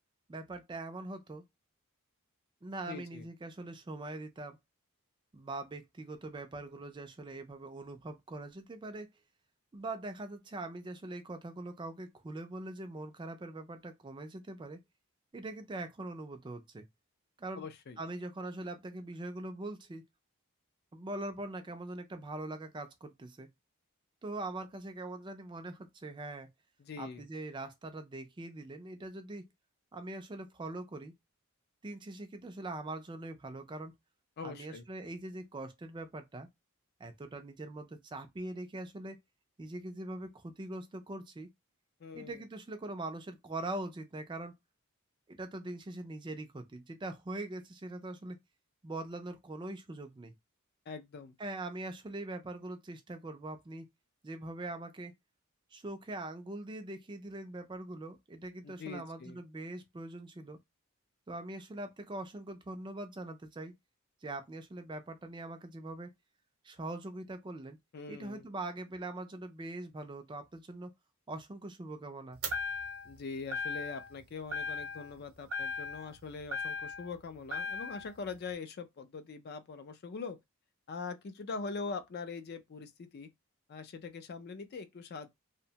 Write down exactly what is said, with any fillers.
ব্যাপারটা এমন হতো, না জি, আমি জি। নিজেকে আসলে সময় দিতাম বা ব্যক্তিগত ব্যাপারগুলো যে আসলে এভাবে অনুভব করা যেতে পারে বা দেখা যাচ্ছে আমি যে আসলে এই কথাগুলো কাউকে খুলে বললে যে মন খারাপের ব্যাপারটা কমে যেতে পারে, এটা কিন্তু এখন অনুভূত হচ্ছে। কারণ অবশ্যই। আমি যখন আসলে আপনাকে বিষয়গুলো বলছি, বলার পর না কেমন যেন একটা ভালো লাগা কাজ করতেছে। তো আমার কাছে কেমন জানি মনে হচ্ছে হ্যাঁ, জি, আপনি যে রাস্তাটা দেখিয়ে দিলেন এটা যদি আমি আসলে ফলো করি, দিন শেষে কিন্তু আসলে আমার জন্যই ভালো। কারণ আমি অবশ্যই। আসলে এই যে, যে কষ্টের ব্যাপারটা এতটা নিজের মধ্যে চাপিয়ে রেখে আসলে নিজেকে যেভাবে ক্ষতিগ্রস্ত করছি, হুম, এটা কিন্তু আসলে কোনো মানুষের করাও উচিত নয়। কারণ এটা তো দিন শেষে নিজেরই ক্ষতি। যেটা হয়ে গেছে সেটা তো আসলে বদলানোর কোনোই সুযোগ নেই। একদম। হ্যাঁ, আমি আসলে এই ব্যাপারগুলো চেষ্টা করব। আপনি যেভাবে আমাকে চোখে আঙ্গুল দিয়ে দেখিয়ে দিলেন ব্যাপারগুলো, এটা কিন্তু জি, আসলে আমার জি। জন্য বেশ প্রয়োজন ছিল। তো আমি আসলে আপনাকে অসংখ্য ধন্যবাদ জানাতে চাই যে, আপনি আসলে ব্যাপারটা নিয়ে আমাকে যেভাবে সহযোগিতা করলেন, এটা হুম, হয়তোবা আগে পেলে আমার জন্য বেশ ভালো হতো। আপনার জন্য অসংখ্য শুভকামনা। জি, আসলে আপনাকেও অনেক, অনেক ধন্যবাদ। আপনার জন্যও আসলে অসংখ্য শুভকামনা এবং আশা করা যায় এসব পদ্ধতি বা পরামর্শগুলো আ কিছুটা হলেও আপনার এই যে পরিস্থিতি আ সেটাকে সামলে নিতে একটু সাহায্য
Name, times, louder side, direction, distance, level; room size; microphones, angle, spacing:
voice 1, 0.3-1.4 2.6-4.6 5.3-9.1 9.7-14.8 15.3-16.9 17.4-17.6 18.0-20.1 20.9-23.5 24.2-26.5 27.0-29.5 29.9-31.1 31.8-33.9 34.4-36.5 37.0-39.2 39.6-41.5 42.1-44.5 45.3-48.4 48.8-50.3 51.4-53.9 54.2-55.1 55.7-60.6 61.3-63.7 64.2-66.1 66.6-67.8 68.1-70.9 71.3-72.4, right 2 dB, 20° right, 0.3 m, -42 dB
voice 2, 2.9-3.2 17.6-18.0 26.8-27.2 34.4-34.8 42.0-42.4 50.9-51.4 58.6-59.4 67.9-68.4 73.0-80.4 80.9-83.3 83.7-85.3, left 4 dB, 45° left, 0.4 m, -42 dB
sound 1, 72.4-73.2 73.5-74.2 74.5-75.2 75.5-77.1 77.5-78.1, left 3 dB, 75° right, 0.7 m, -37 dB
2.6 x 2.1 x 2.7 m
head